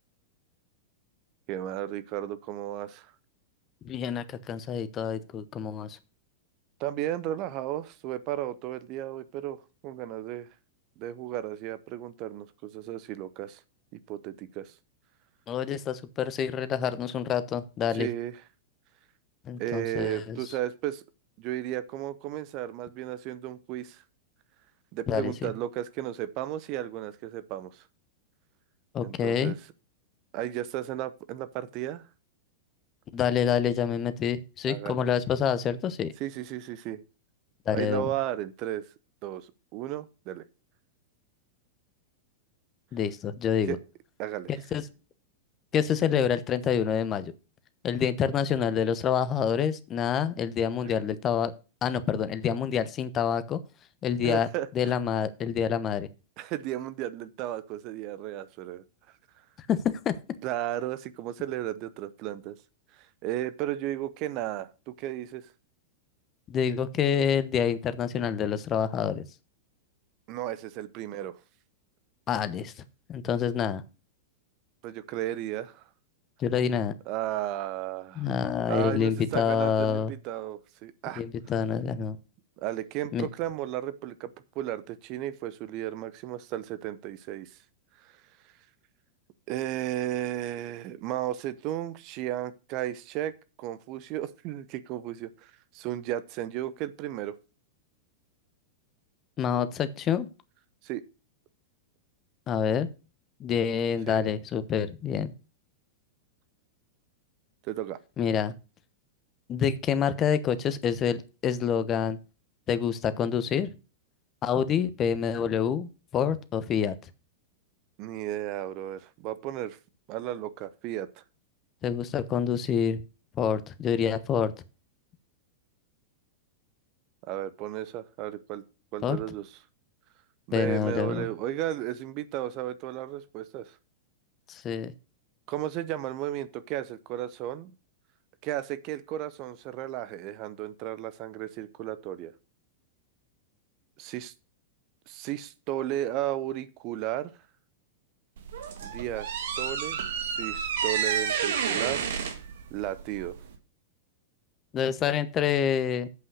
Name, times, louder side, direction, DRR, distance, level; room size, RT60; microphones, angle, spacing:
voice 1, 1.5-3.1 6.8-10.5 11.0-13.6 14.1-14.7 17.9-18.3 19.6-21.0 21.4-24.0 24.9-27.8 29.0-29.6 30.3-32.0 34.6-35.0 36.2-37.0 37.7-38.9 39.2-40.4 43.7-43.8 44.2-44.5 50.8-50.9 54.2-54.7 56.4-58.8 60.4-62.6 63.0-65.5 70.3-71.3 74.8-75.8 77.1-78.3 78.7-81.2 82.6-87.5 88.0-88.1 89.5-97.3 100.8-101.0 104.1-104.3 107.6-108.0 118.0-119.8 120.1-121.2 127.2-128.6 128.9-129.5 130.5-133.8 135.5-137.7 138.4-142.3 144.0-144.3 145.1-147.3 148.8-152.0 152.7-153.4, right 13 dB, 40° right, 14 dB, 0.8 m, -34 dB
voice 2, 3.8-6.0 15.5-18.1 19.5-20.4 25.1-25.5 28.9-29.5 33.1-36.1 37.7-38.1 42.9-43.8 44.7-44.8 45.7-47.3 47.8-51.5 51.8-53.6 54.0-54.5 54.7-56.1 59.7-60.1 66.5-69.3 72.3-72.8 73.1-73.8 76.4-76.9 78.2-80.1 81.2-82.2 83.1-83.3 99.4-100.3 102.5-102.9 103.4-105.3 108.2-108.5 109.5-112.2 112.7-113.8 114.4-117.0 121.8-123.0 123.3-124.5 129.0-129.2 130.5-131.3 134.5-134.9 154.7-156.1, left 8 dB, 30° left, 14 dB, 1.0 m, -27 dB
sound 1, 148.4-153.6, right 7 dB, 60° right, 1.5 m, -30 dB
8.2 x 5.6 x 6.3 m, 0.31 s
figure-of-eight pair, 95°, 0 cm